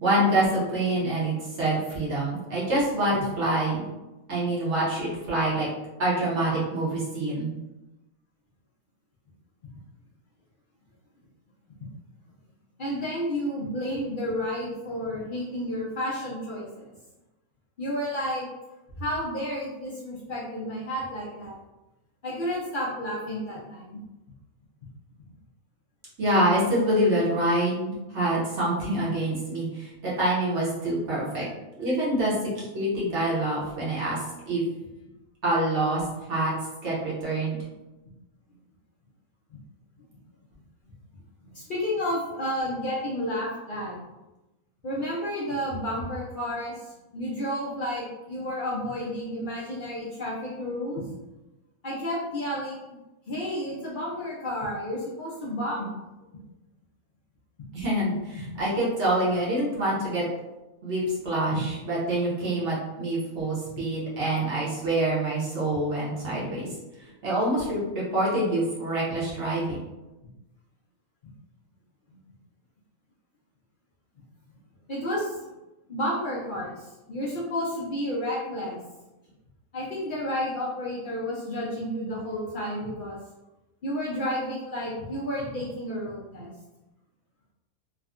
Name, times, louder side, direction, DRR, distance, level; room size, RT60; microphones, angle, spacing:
voice 1, 0.0-3.9 4.3-5.7 6.0-7.5 26.2-31.5 31.8-34.6 35.4-36.0 36.3-36.5 36.8-37.6 57.7-60.2 60.8-66.7 67.2-69.8, right 1 dB, 55° right, -6 dB, 1.1 m, -26 dB
voice 2, 12.8-16.9 17.8-18.5 19.0-21.6 22.2-24.0 39.5-39.6 41.5-43.9 44.8-51.2 51.8-53.0 53.3-55.9 61.5-61.6 72.1-72.2 74.9-75.5 75.9-78.8 79.7-83.2 83.8-86.5, equal, 55° left, -6 dB, 0.5 m, -31 dB
3.4 x 2.2 x 2.4 m, 1.0 s
omnidirectional pair, 1.5 m